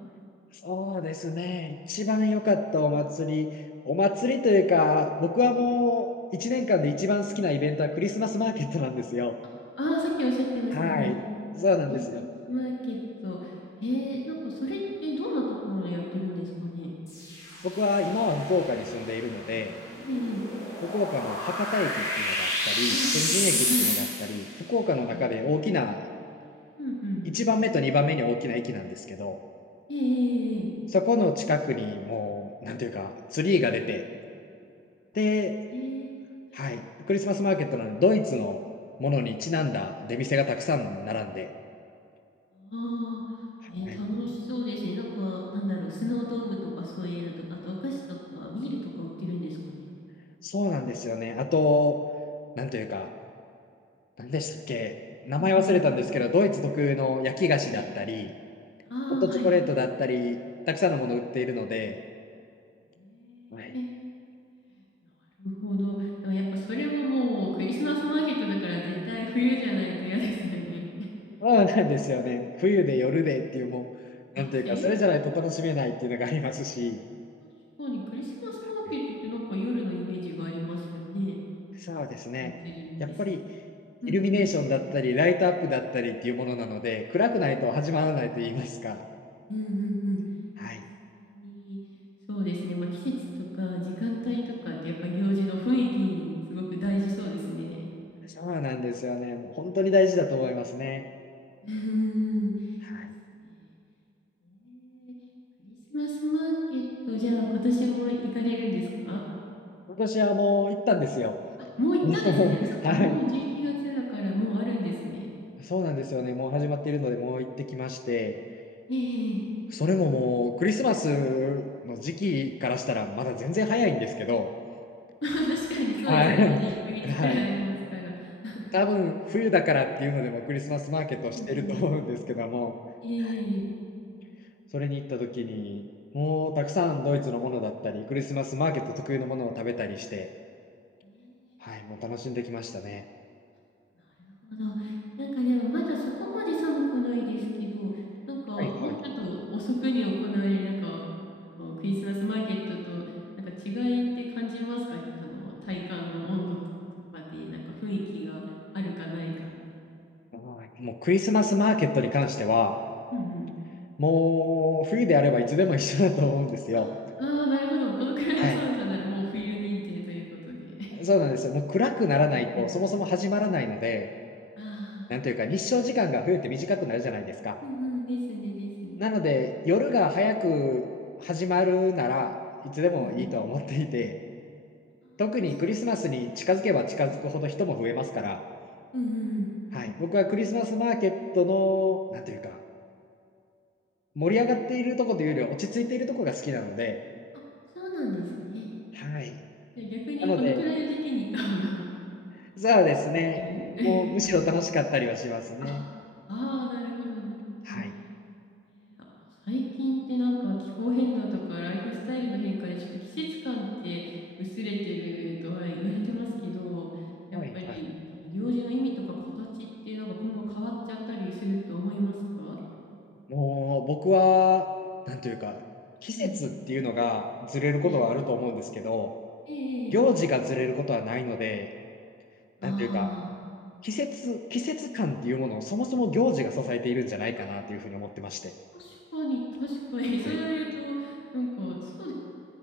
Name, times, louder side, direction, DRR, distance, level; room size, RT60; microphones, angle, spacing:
voice 1, 0.6-9.4 10.7-11.2 11.5-12.2 17.6-19.8 20.8-26.0 27.3-29.4 30.9-34.0 35.1-35.6 36.5-38.6 39.0-41.5 43.8-44.0 50.4-52.0 52.6-53.1 54.2-54.9 55.2-58.3 59.1-60.4 60.7-62.0 63.5-63.8 71.4-73.9 74.4-77.0 81.8-82.5 83.0-83.4 84.1-89.0 90.6-90.8 98.4-101.0 102.9-103.1 109.9-111.3 112.0-112.6 112.8-113.2 115.6-118.4 119.7-124.5 126.1-126.6 127.0-127.4 128.7-132.7 134.7-135.8 136.1-140.3 141.6-143.0 148.6-149.0 160.3-162.8 164.0-166.9 168.4-168.6 171.0-174.1 175.1-177.6 179.0-180.8 181.2-182.3 182.6-184.1 185.2-188.4 189.7-192.6 194.2-197.0 198.9-199.4 200.2-200.6 202.6-203.4 203.8-205.8 207.7-207.9 217.3-217.8 223.3-224.7 225.1-225.6 226.0-229.1 229.9-231.7 232.6-233.1 233.8-238.5 240.2-240.4, left 3 dB, 50° left, 9 dB, 0.4 m, -26 dB
voice 2, 9.8-11.1 11.9-12.0 12.5-13.0 13.2-13.5 13.8-16.9 20.1-20.4 22.9-23.2 23.5-23.9 25.1-25.3 26.7-27.3 29.9-30.7 35.7-36.7 42.6-43.2 43.7-49.9 55.4-55.7 57.7-57.8 58.9-59.5 63.0-63.9 65.4-71.1 74.3-74.9 77.8-81.3 82.4-83.2 84.0-84.5 89.5-90.2 91.1-91.8 92.3-98.0 101.6-102.5 103.4-103.7 104.4-105.1 105.6-109.2 111.8-112.6 112.9-115.3 118.9-119.4 125.2-128.7 131.4-131.8 133.0-133.7 141.0-141.3 144.2-151.0 151.4-153.0 153.4-156.6 157.1-158.4 158.7-159.6 163.1-163.5 167.2-170.9 172.3-172.7 174.6-175.1 177.6-179.1 183.0-183.3 187.0-187.1 188.9-189.5 197.7-198.7 199.8-201.8 203.4-204.4 205.6-205.7 206.3-207.8 208.7-209.0 209.4-217.0 217.3-222.6 226.2-226.3 227.8-228.0 229.5-230.0 232.6-233.3 237.4-237.5 238.7-242.1, left 1 dB, 80° left, -2 dB, 1.3 m, -31 dB
sound 1, 17.1-24.5, left 1 dB, 15° left, 3.1 m, -30 dB
10.0 x 7.2 x 8.9 m, 2.6 s
head